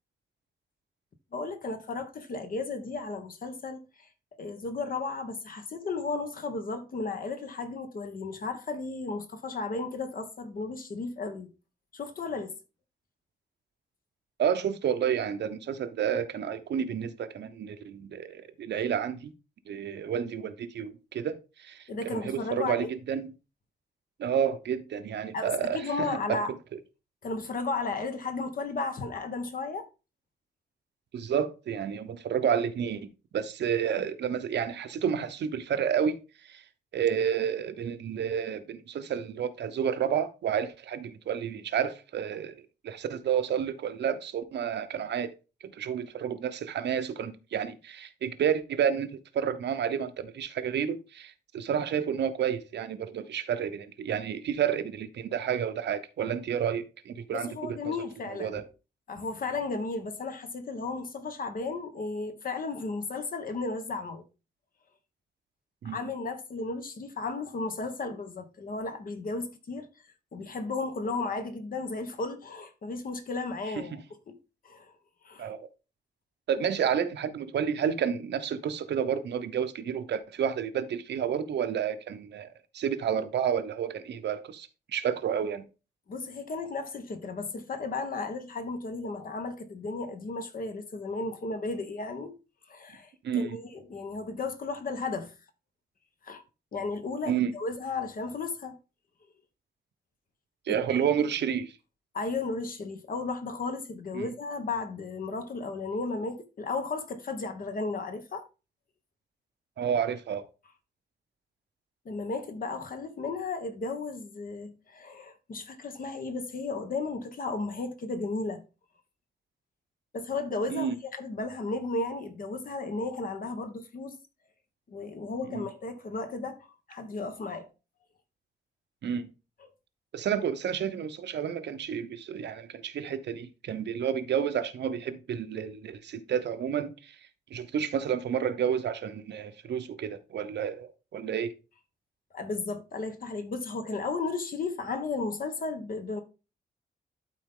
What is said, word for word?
بقولك أنا اتفرجت في الأجازة دي على مسلسل آه، زوجة الرابعة، بس حسيت إن هو نسخة بالظبط من عائلة الحاج متولي. مش عارفة ليه مصطفى شعبان كده اتأثر بنور الشريف قوي. شفته ولا لسه؟ اه شفت والله. يعني ده المسلسل ده كان ايقوني بالنسبه كمان لل- للعيله عندي، لوالدي ووالدتي وكده. إيه ده، كانوا كانوا بيحبوا بيتفرجوا يتفرجوا عليه عليه؟ جدا. اه جدا يعني ف... آه، بس أكيد هما على فكنت كانوا بيتفرجوا على عائلة الحاج متولي بقى عشان أقدم شوية. بالظبط. يعني هم اتفرجوا على الاثنين بس آه، لما ز- يعني حسيتهم ما حسوش بالفرق قوي آه، بين ال- بين المسلسل اللي هو بتاع الزوجة الرابعة وعائلة الحاج متولي. مش عارف آه، الإحساس ده وصل لك ولا لا، بس هم كانوا عادي. كنت بشوفهم بيتفرجوا بنفس الحماس، وكانوا يعني إجباري بقى إن أنت تتفرج معاهم عليه، ما أنت مفيش حاجة غيره. بس بصراحة شايفه إن هو كويس، يعني برضه مفيش فرق بين ال- يعني في فرق بين الاتنين، ده حاجة وده حاجة. ولا أنت إيه رأيك؟ ممكن يكون بص، عندك هو وجهة نظر جميل في الموضوع فعلا. ده. هو فعلا جميل، بس أنا حسيت اللي هو مصطفى شعبان آه، فعلا في المسلسل ابن الوزع عمو. مم. عامل نفس اللي نور الشريف عامله في المسلسل بالظبط، اللي هو لا بيتجوز كتير وبيحبهم كلهم عادي جدا زي الفل. مفيش مشكلة معاه يعني. آه. طيب ماشي، عائلة الحاج متولي هل كان نفس القصة كده برضه، إن هو بيتجوز كتير وكان في واحدة بيبدل فيها برضه، ولا كان ثابت على أربعة، ولا هو كان إيه بقى القصة؟ مش فاكره أوي يعني. بص، هي كانت نفس الفكرة، بس الفرق بقى ان عائلة الحاج متولي لما اتعمل كانت الدنيا قديمة شوية لسه زمان وفي مبادئ يعني. كان امم. ايه يعني، هو بيتجوز كل واحدة لهدف. يعني الأولى امم. اتجوزها علشان فلوسها. يعني اللي هو نور الشريف. أيوة، نور الشريف أول واحدة خالص امم. اتجوزها بعد مراته الأولانية ما ماتت. الأول خالص كانت فادية عبد الغني، لو عارفها. أه عارفها. لما ماتت بقى وخلف منها اتجوز آه، مش فاكرة اسمها ايه، بس هي دايما بتطلع أمهات كده جميلة. بس هو اتجوزها امم. وهي خدت بالها من ابنه، يعني اتجوزها لأن هي كان عندها برضه فلوس و- وهو كان محتاج في الوقت ده حد يقف معاه. امم. بس أنا بس أنا شايف إن مصطفى شعبان ما كانش بيس- يعني ما كانش فيه الحتة دي. كان بي- اللي هو بيتجوز عشان هو بيحب ال- ال- الستات عموما. ما شفتوش مثلا في مرة اتجوز عشان فلوس وكده، ولا ولا إيه؟ بالظبط، الله يفتح عليك. بص، هو كان الأول نور الشريف عامل المسلسل ب... ب...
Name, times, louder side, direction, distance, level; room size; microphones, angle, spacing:
voice 1, 1.3-4.1 4.4-11.5 11.9-12.5 21.9-22.9 25.3-26.5 27.2-29.9 57.3-58.6 59.1-64.2 65.8-69.9 70.3-74.4 74.6-74.9 75.2-75.5 86.1-92.4 92.7-95.3 96.2-96.4 96.7-98.8 100.7-101.0 102.1-108.5 112.0-118.6 120.1-124.2 124.9-127.7 142.3-146.2, left 3 dB, 55° left, 1.3 m, -34 dB
voice 2, 14.4-19.3 19.7-21.3 21.6-21.8 22.1-23.3 24.2-26.4 31.1-33.1 33.3-36.2 36.5-36.6 36.9-42.5 42.8-45.3 45.6-58.0 58.3-58.7 65.8-66.0 75.4-75.7 76.5-85.6 93.2-93.6 97.3-97.5 100.7-101.7 104.1-104.3 109.8-110.4 120.7-120.9 125.5-125.7 129.0-129.3 130.1-137.1 137.5-141.5, right 8 dB, 90° right, 0.9 m, -30 dB
12.0 x 4.2 x 3.8 m
wide cardioid pair, 135°, 17 cm